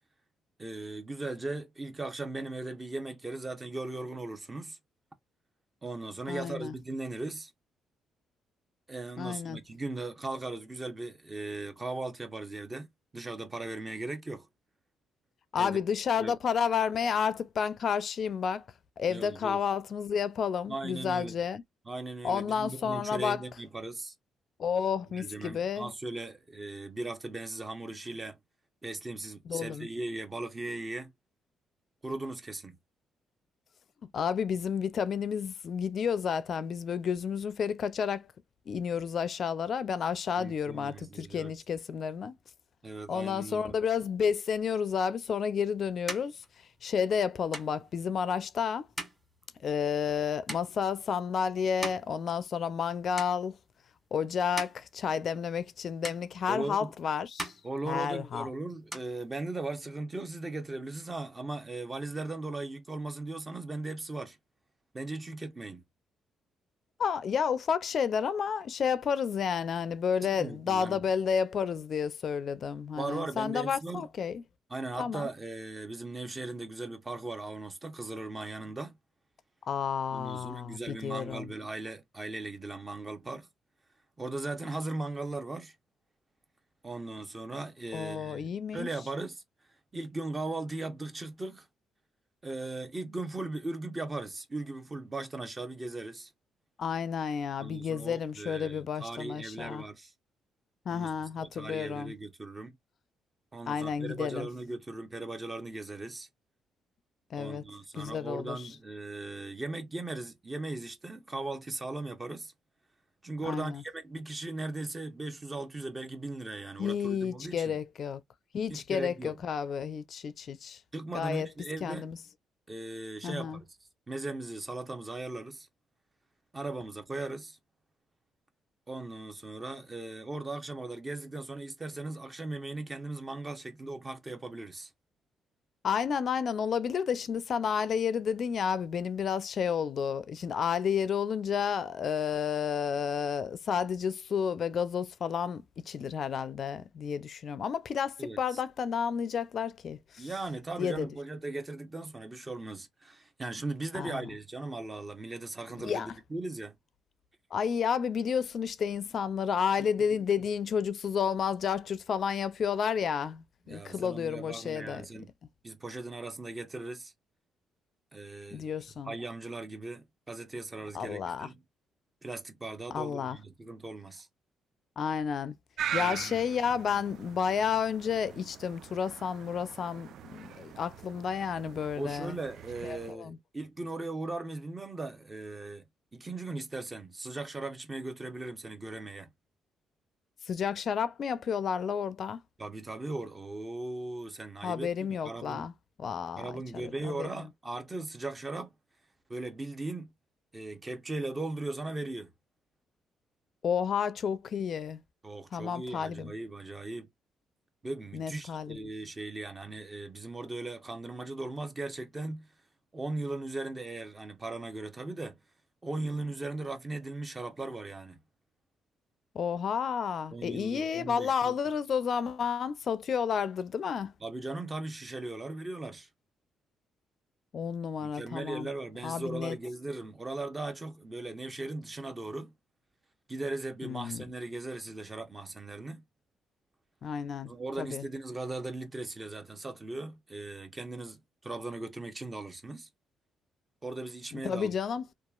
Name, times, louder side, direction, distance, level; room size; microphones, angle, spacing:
voice 1, 0.6-4.8 5.8-7.5 8.9-12.9 13.1-14.5 15.5-15.8 16.2-16.3 19.1-19.6 20.7-21.4 21.9-24.1 25.1-28.4 28.8-31.1 32.0-32.8 40.4-41.5 42.8-43.8 56.5-56.9 57.6-64.4 64.9-65.8 70.2-71.0 73.0-74.1 74.7-79.0 80.1-83.5 84.2-85.8 86.8-89.4 89.9-91.7 92.4-96.3 97.6-100.1 100.9-101.1 101.4-102.8 103.5-106.3 107.3-112.5 113.2-117.8 118.7-119.4 120.9-122.1 122.7-123.6 124.1-125.7 126.5-127.6 128.9-134.9 148.2-148.6 150.2-156.8 163.7-165.3 165.6-167.1 168.1-168.7 169.0-171.6 172.2-174.3 175.9-176.4 181.9-185.9 186.1-189.3 192.6-194.9 195.2-195.7 196.4-198.7 199.3-200.1 200.5-202.3 205.2-207.1 207.8-212.5 212.9-215.4 215.8-218.2 220.3-221.5 224.2-226.1 228.0-232.5 233.3-236.0 237.4-242.9 243.8-244.7, right 2 dB, 25° right, 0.8 m, -38 dB
voice 2, 6.3-6.7 9.2-9.6 15.5-18.6 19.0-21.6 22.2-23.4 24.6-25.9 29.5-29.9 34.1-38.3 38.7-42.3 43.1-46.4 46.8-48.9 49.6-53.5 54.1-57.5 57.9-58.5 67.0-74.4 75.0-75.3 79.7-81.5 87.9-88.9 96.8-99.8 100.9-102.1 103.7-104.5 107.3-107.6 107.9-108.7 113.4-113.8 116.8-118.2 118.5-120.8 121.1-121.5 121.8-122.2 123.2-123.6 135.8-150.3 150.8-151.1 153.9-154.3 155.8-156.1 157.5-165.1 168.5-169.1 170.9-171.5 172.9-173.4 175.0-175.5 175.9-182.4 182.8-183.4 190.5-192.4 194.6-195.7 196.0-196.5 196.7-197.3 203.6-205.0 205.5-206.3 208.1-208.9 219.3-224.1 227.5-228.7 229.0-229.6 233.8-234.2 237.0-237.5 237.8-238.0 244.3-245.0, left 7 dB, 55° left, 0.4 m, -31 dB
sound 1, 45.2-52.9 53.1-53.9 54.3-55.8 56.0-56.9 57.2-58.5 58.7-59.8, right 1 dB, 5° right, 1.5 m, -43 dB
sound 2, 175.8-183.1, right 9 dB, 70° right, 0.3 m, -41 dB
2.9 x 2.3 x 2.3 m
cardioid pair, 90°, 0 cm